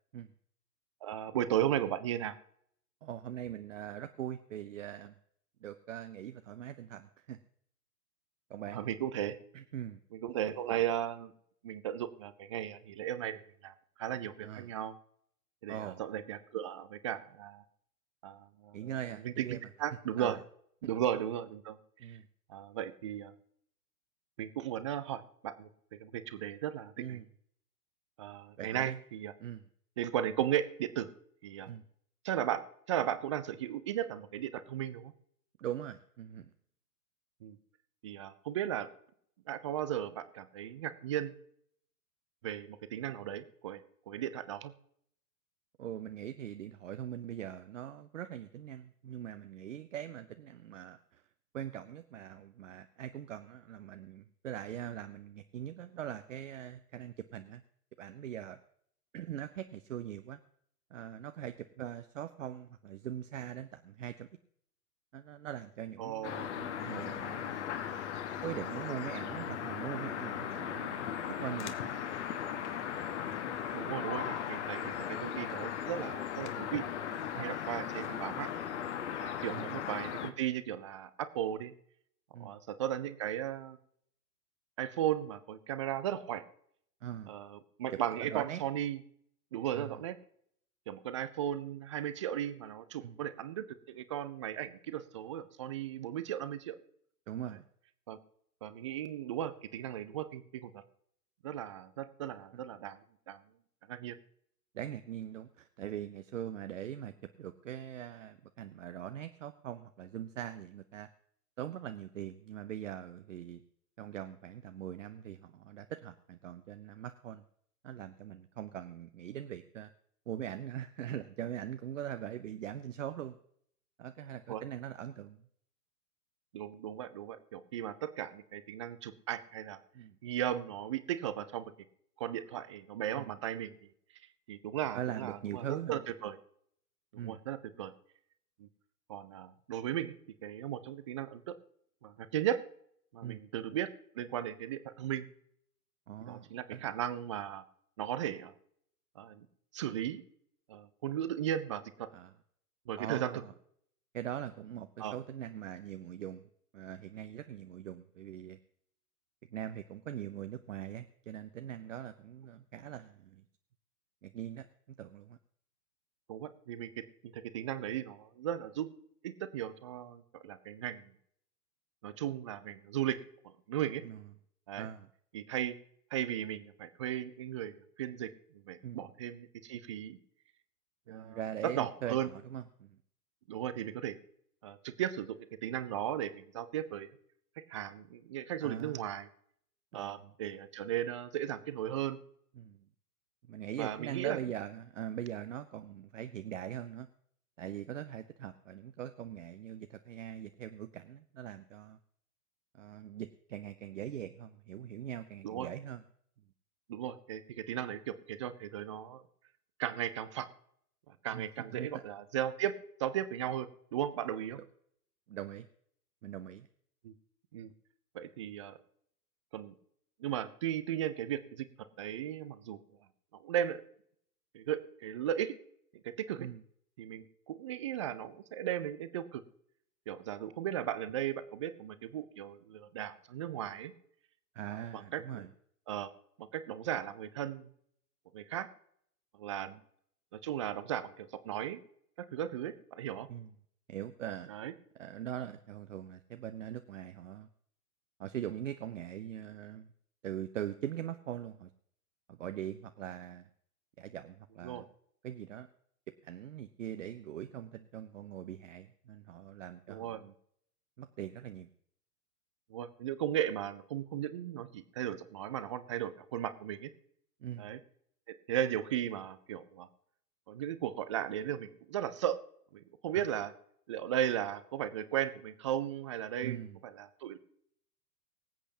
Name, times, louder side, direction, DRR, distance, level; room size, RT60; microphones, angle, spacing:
voice 1, 1.0-2.3 8.7-9.4 10.1-11.3 11.6-15.0 15.6-17.6 18.2-18.9 19.2-20.4 20.8-22.1 22.5-23.3 24.4-27.2 28.2-29.3 30.0-31.1 31.4-31.7 32.2-35.1 37.4-37.6 38.0-38.9 39.5-41.3 42.4-43.8 44.1-44.7 66.0-66.5 73.7-78.5 79.2-81.7 82.4-83.8 84.8-86.4 87.3-89.0 89.5-90.2 90.9-96.8 98.1-98.2 98.6-100.8 101.4-103.0 103.3-103.4 103.9-104.2 124.5-124.6 126.5-129.8 130.2-131.7 132.2-133.7 134.5-136.4 137.2-137.9 138.6-138.7 139.1-141.5 142.0-142.6 143.1-143.9 144.1-145.3 146.3-147.6 148.0-148.5 149.2-149.5 149.7-150.2 150.7-152.1 152.9-153.3 155.0-155.1 166.3-166.9 167.2-168.9 169.2-171.1 172.0-173.2 173.7-174.0 174.7-174.9 175.3-175.8 176.1-178.3 178.7-180.2 181.1-182.3 183.5-184.2 184.6-187.1 187.7-189.3 189.9-192.2 193.8-194.4 205.4-205.7 206.9-209.2 209.8-210.5 211.2-212.7 213.0-214.6 217.0-217.1 217.5-217.7 218.1-218.7 219.5-219.7 220.2-221.7 222.0-222.8 223.4-223.8 224.5-225.5 225.9-226.5 227.0-229.4 230.1-233.9 234.7-235.4 235.9-236.1 236.4-237.7 238.3-238.7 239.4-239.7 240.3-241.8 242.2-243.3 244.5-244.7 254.6-254.8 259.9-260.2 262.7-266.9 267.6-267.8 268.5-269.9 270.5-272.4 272.7-273.5 273.9-276.6 277.0-277.4, right 11 dB, 20° right, 13 dB, 0.5 m, -36 dB
voice 2, 3.0-5.1 5.6-7.4 8.5-8.8 9.5-10.0 14.4-14.7 15.7-16.0 18.7-19.7 20.2-20.4 20.8-20.9 22.0-22.3 27.0-27.2 28.6-29.0 29.4-29.6 31.7-31.8 35.6-36.5 45.8-51.2 51.5-57.6 58.0-58.6 59.1-60.4 60.9-64.3 65.1-67.7 68.4-72.2 72.5-72.6 77.3-77.6 79.5-79.8 82.3-82.5 87.0-87.3 88.2-88.6 89.7-90.0 93.0-93.2 97.3-97.6 102.5-102.6 104.7-111.1 111.6-113.6 114.0-117.4 117.8-119.9 120.3-123.4 124.0-125.5 129.9-130.2 133.1-133.3 134.9-136.1 137.1-137.4 143.2-143.4 146.1-146.9 152.1-152.3 153.0-153.5 154.1-156.4 156.7-158.6 159.5-163.4 164.2-165.4 174.0-174.2 174.8-175.1 178.8-179.1 181.1-183.0 188.6-189.0 189.9-190.3 192.6-192.9 193.4-197.1 197.6-202.0 202.7-206.0 211.3-211.9 214.6-214.7 215.3-215.7 216.2-216.7 226.4-226.6 234.5-235.5 239.6-239.8 243.3-243.5 243.9-244.5 245.0-247.5 248.2-249.9 250.2-251.7 252.3-253.5 254.0-254.9 255.2-255.7 256.2-260.3 261.0-261.7 267.4-267.7 273.1-273.4 276.4-276.8, right 11 dB, 55° right, 10 dB, 0.8 m, -42 dB
sound 1, 66.2-80.3, left 9 dB, 45° left, 1.4 m, -37 dB
24.5 x 8.2 x 2.8 m, 0.66 s
figure-of-eight pair, 110°, 47 cm